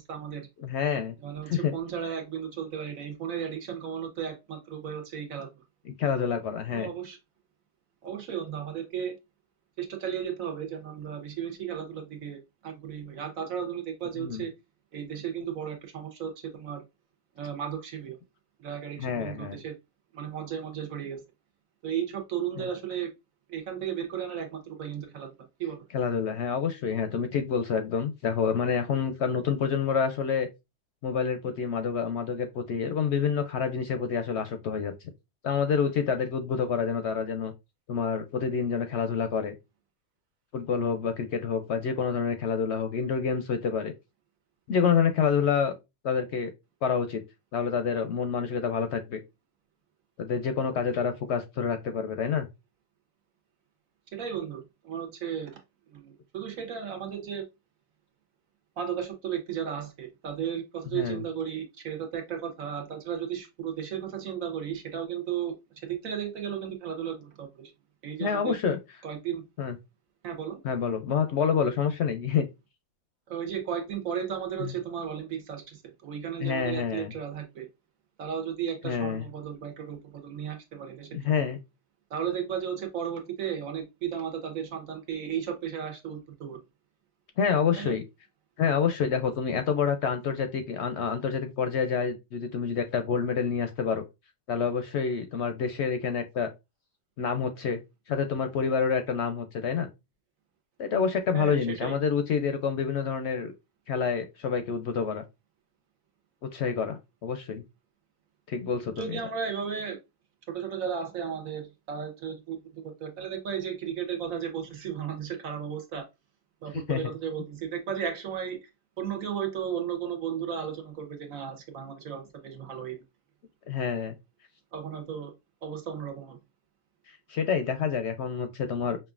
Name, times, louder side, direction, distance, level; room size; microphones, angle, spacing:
voice 1, 0.0-0.5 1.2-5.5 6.7-7.2 8.0-9.2 9.8-14.5 14.9-16.8 17.3-18.2 18.6-19.7 20.1-21.2 21.8-23.1 23.5-25.3 25.6-25.8 54.1-55.6 55.9-57.5 58.8-65.6 65.8-67.7 68.0-68.6 69.0-69.4 70.2-70.6 73.3-77.7 78.2-81.5 82.1-86.6 87.8-87.9 101.3-102.0 109.0-110.0 110.5-112.6 112.8-116.1 116.6-118.7 119.0-123.0 124.7-125.3 125.6-126.4, right 8 dB, 75° right, 1.3 m, -34 dB
voice 2, 0.6-1.1 1.5-1.7 6.0-6.9 14.2-14.4 19.0-19.6 22.6-22.7 25.9-30.5 31.0-34.9 35.4-37.5 37.9-39.5 40.5-43.9 44.7-45.8 46.0-46.5 46.8-47.2 47.5-49.2 50.2-52.5 60.9-61.2 68.2-68.8 69.6-69.8 70.6-72.5 74.6-74.7 76.4-77.1 78.8-79.2 81.1-81.6 87.4-88.0 88.6-94.0 94.5-96.5 97.2-97.8 98.1-99.9 100.8-103.5 103.9-105.2 106.5-107.6 108.5-109.2 116.7-117.0 123.7-124.1 127.3-129.0, left 6 dB, 65° left, 0.7 m, -28 dB
5.3 x 2.5 x 2.4 m
omnidirectional pair, 1.5 m